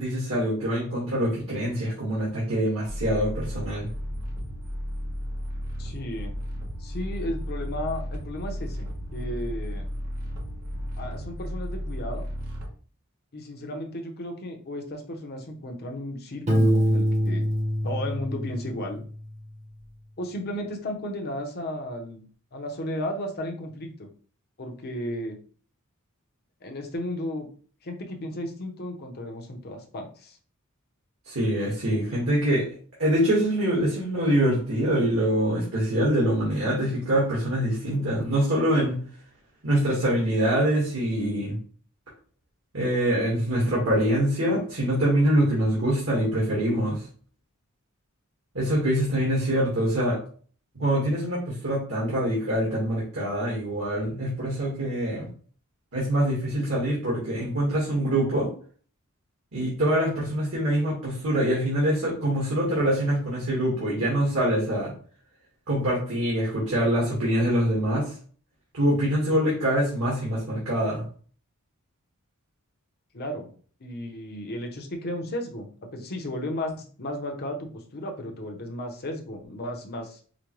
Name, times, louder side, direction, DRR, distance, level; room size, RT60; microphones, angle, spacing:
voice 1, 0.0-3.9 31.3-32.6 33.0-39.0 39.6-41.6 42.7-47.0 48.5-50.2 50.7-55.3 55.9-58.5 59.5-64.9 65.7-68.1 68.7-71.0, right 1 dB, 65° right, -6 dB, 1.6 m, -24 dB
sound 1, 2.8-12.7, equal, 90° right, 1.1 m, -34 dB
voice 2, 5.8-6.3 6.8-9.9 11.0-12.3 13.3-17.4 17.8-19.0 20.2-22.2 22.5-24.1 24.6-25.4 26.6-27.5 27.8-30.4 73.1-73.5 73.8-75.7 75.9-80.2, left 1 dB, 50° left, 2 dB, 0.8 m, -34 dB
Piano, 16.5-19.2, equal, 35° right, 0.9 m, -24 dB
5.0 x 2.2 x 3.0 m, 0.43 s
head